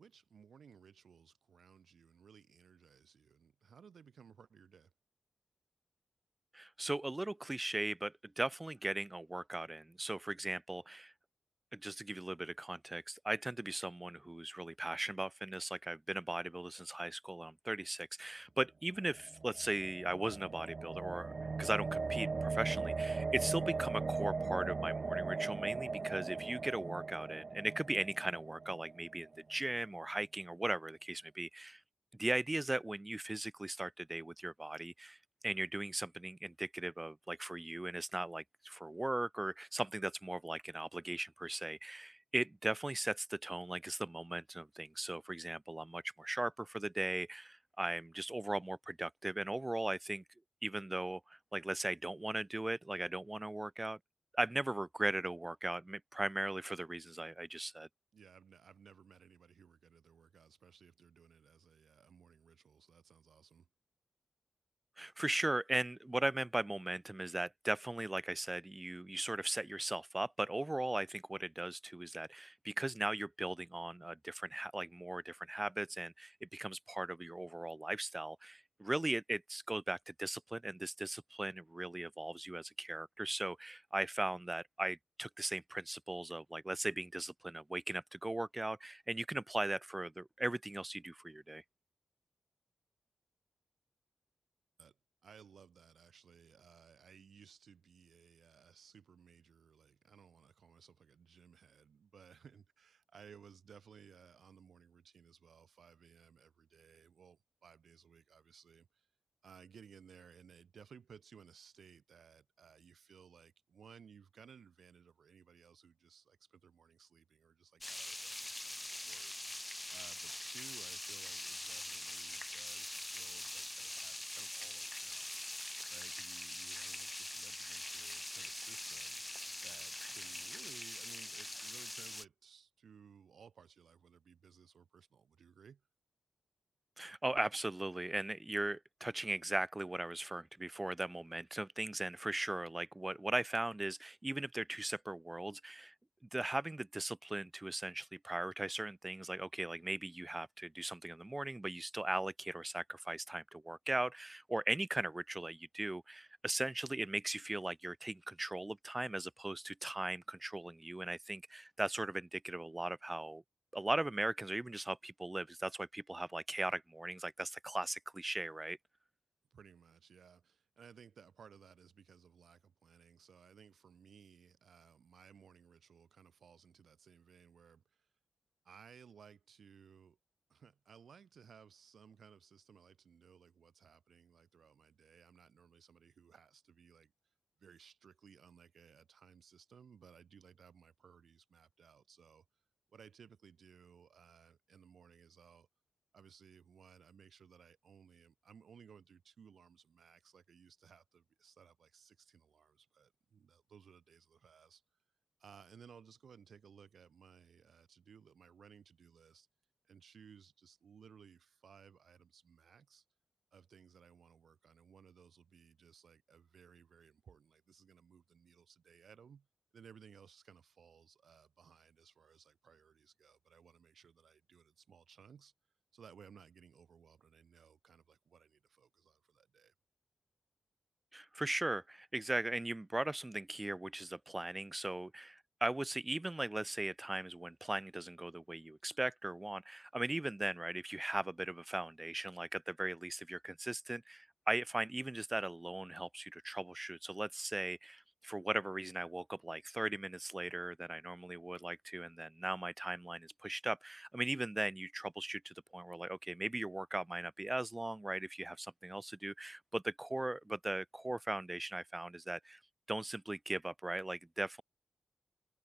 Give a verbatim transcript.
Which morning rituals ground you and really energize you, and how did they become a part of your day? So a little cliche, but definitely getting a workout in. So for example, uh, just to give you a little bit of context, I tend to be someone who's really passionate about fitness. Like I've been a bodybuilder since high school and I'm thirty-six. But even if, let's say, I wasn't a bodybuilder or because I don't compete professionally, it's still become a core part of my morning ritual, mainly because if you get a workout in, and it could be any kind of workout, like maybe in the gym or hiking or whatever the case may be, the idea is that when you physically start the day with your body and you're doing something indicative of like for you and it's not like for work or something that's more of like an obligation per se, it definitely sets the tone, like it's the momentum of things. So for example, I'm much more sharper for the day. I'm just overall more productive. And overall, I think even though like let's say I don't want to do it, like I don't want to work out, I've never regretted a workout, ma- primarily for the reasons I, I just said. Yeah, I've, ne- I've never met anybody who regretted their workout, especially if they're doing it as a, uh, a morning ritual. So that sounds awesome. For sure. And what I meant by momentum is that definitely, like I said, you you sort of set yourself up. But overall, I think what it does too is that because now you're building on a different, ha- like more different habits, and it becomes part of your overall lifestyle. Really, it, it goes back to discipline, and this discipline really evolves you as a character. So I found that I took the same principles of like, let's say, being disciplined of waking up to go work out, and you can apply that for the everything else you do for your day. That I love that actually. Uh, I used to be a, uh, a super major, like I don't want to call myself like a gym head, but I was definitely uh, on the morning routine as well. five a m every day. Well, five days a week, obviously. Uh, getting in there, and it definitely puts you in a state that uh, you feel like one, you've got an advantage over anybody else who just like spent their morning sleeping or just like got up at this time of sport. Uh, but two, I feel like it definitely does build like those habits kind of all up front, right? Because you you learn like this regimented kind of system that can really, I mean, it really translates to all parts of your life, whether it be business or personal. Would you agree? Oh, absolutely. And you're touching exactly what I was referring to before, that momentum of things. And for sure, like what what I found is even if they're two separate worlds, the having the discipline to essentially prioritize certain things, like okay, like maybe you have to do something in the morning but you still allocate or sacrifice time to work out, or any kind of ritual that you do, essentially it makes you feel like you're taking control of time as opposed to time controlling you. And I think that's sort of indicative of a lot of how a lot of Americans, or even just how people live, because that's why people have like chaotic mornings. Like that's the classic cliche, right? Pretty much, yeah. And I think that part of that is because of lack of planning. So I think for me, uh, my morning ritual kind of falls into that same vein where I like to I like to have some kind of system. I like to know like what's happening like throughout my day. I'm not normally somebody who has to be like very strictly on like a, a time system, but I do like to have my priorities mapped out. So what I typically do uh, in the morning is I'll obviously one I make sure that I only am I'm only going through two alarms max. Like I used to have to be, set up like sixteen alarms, but that, those are the days of the past. Uh, and then I'll just go ahead and take a look at my uh, to do my running to do list and choose just literally five items max of things that I want to work on. And one of those will be just like a very, very important, like this is going to move the needle today item. Then everything else just kind of falls uh, behind as far as like priorities go. But I want to make sure that I do it in small chunks. So that way I'm not getting overwhelmed and I know kind of like what I need to focus on for that day. For sure. Exactly. And you brought up something key here, which is the planning. So I would say, even like, let's say at times when planning doesn't go the way you expect or want, I mean, even then, right, if you have a bit of a foundation, like at the very least, if you're consistent, I find even just that alone helps you to troubleshoot. So let's say, for whatever reason, I woke up like thirty minutes later than I normally would like to, and then now my timeline is pushed up. I mean, even then, you troubleshoot to the point where, like, okay, maybe your workout might not be as long, right, if you have something else to do, but the core but the core foundation I found is that don't simply give up, right? Like definitely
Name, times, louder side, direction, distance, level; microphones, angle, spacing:
voice 1, 0.0-4.9 58.1-63.7 94.8-95.0 95.2-109.1 109.4-119.3 119.9-125.3 125.9-129.2 129.6-135.8 169.5-178.1 178.6-180.2 180.5-187.1 187.6-192.5 192.9-195.7 196.1-204.8 205.4-209.5 209.8-213.0 213.5-219.5 219.7-225.5 225.9-229.7, right 7 dB, 85° right, 5.6 m, -60 dB
voice 2, 6.5-11.1 11.7-21.3 21.6-31.8 32.2-35.2 35.4-50.2 50.6-54.0 54.3-57.9 65.0-91.6 137.0-145.9 146.3-163.4 163.7-168.8 231.1-262.6 262.9-264.6, right 2 dB, 25° right, 0.6 m, -38 dB
sound 1, 19.2-29.4, right 4 dB, 55° right, 0.7 m, -39 dB
sound 2, 117.8-132.3, left 1 dB, 15° left, 0.4 m, -44 dB
cardioid pair, 55°, 0 cm